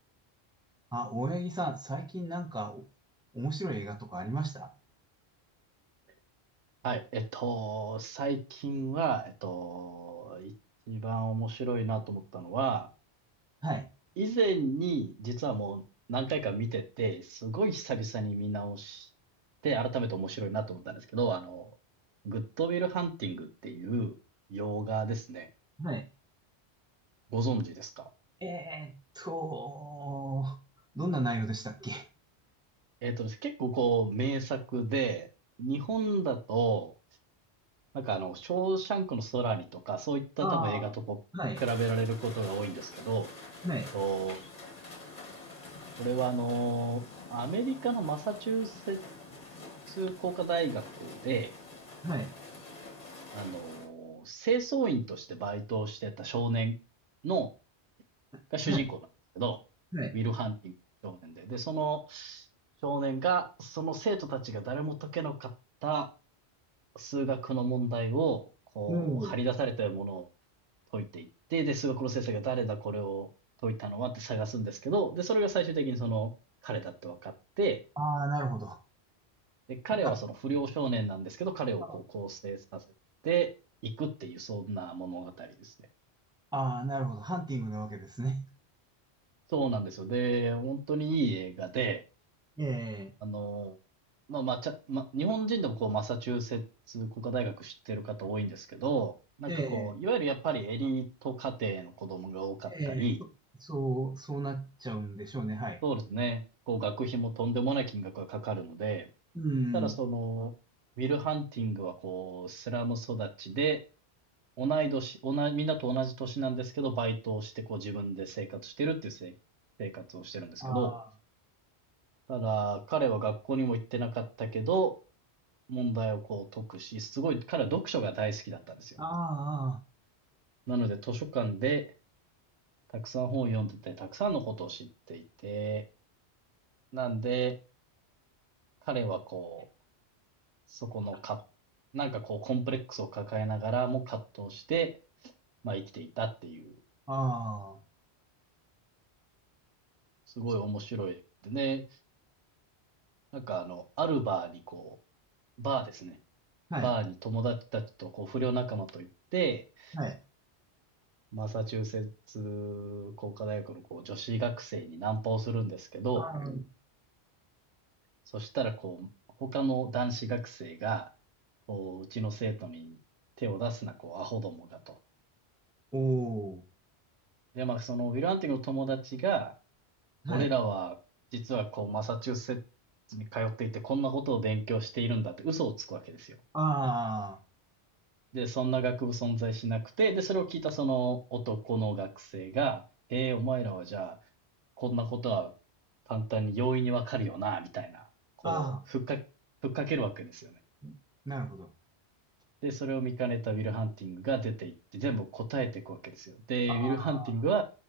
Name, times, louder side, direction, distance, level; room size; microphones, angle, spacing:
voice 1, 0.9-2.8 3.3-4.7 13.6-13.9 25.8-26.1 28.4-30.6 30.9-32.1 40.4-40.9 41.3-41.6 43.6-43.9 52.0-52.3 58.3-58.9 59.9-60.2 68.9-69.4 78.0-78.8 80.0-80.1 81.8-82.0 86.5-88.5 92.6-93.1 99.5-99.9 102.7-103.3 103.6-105.8 109.3-110.0 120.6-121.1 129.0-129.8 147.1-147.8 156.7-156.9 159.9-160.2 166.1-166.7 175.9-176.6 180.2-180.5 186.5-187.4 198.4-198.8 200.8-201.0 201.3-201.7 206.7-207.3, right 2 dB, 5° right, 0.4 m, -33 dB
voice 2, 6.8-10.5 10.9-12.9 14.2-15.8 16.1-19.1 19.6-21.7 22.2-24.1 24.5-25.5 27.3-28.1 33.0-35.3 35.6-36.9 37.9-41.2 41.6-43.3 43.9-44.4 46.0-47.0 47.3-49.0 49.9-51.5 53.3-56.8 57.2-57.5 58.5-59.0 59.4-59.6 60.1-60.7 61.0-62.5 62.8-65.5 65.8-66.1 66.9-68.4 68.7-70.3 70.9-73.3 73.6-76.3 76.6-77.8 79.7-82.8 83.2-83.5 83.8-85.7 89.5-92.0 93.2-93.8 94.3-96.6 96.9-99.1 99.4-103.2 105.8-106.4 106.7-109.1 109.7-110.5 111.0-113.8 114.6-119.3 119.8-120.9 122.3-124.9 125.7-129.0 130.7-131.8 133.0-135.8 136.9-137.5 138.9-139.7 140.7-141.4 141.9-144.9 145.6-146.8 150.4-151.8 153.3-155.0 155.6-156.2 156.8-160.0 161.3-166.3 168.3-169.1 169.4-171.1 171.7-173.0 173.4-174.9 177.5-179.5 180.3-181.0 181.3-182.6 183.1-186.4 188.3-192.8 193.1-194.2 194.8-195.5 196.1-198.0 198.4-199.2 199.6-200.6 202.6-207.6, right 4 dB, 90° right, 1.1 m, -32 dB
sound 1, 41.6-53.9, left 3 dB, 35° left, 1.3 m, -47 dB
9.3 x 3.2 x 3.2 m
omnidirectional pair, 1.1 m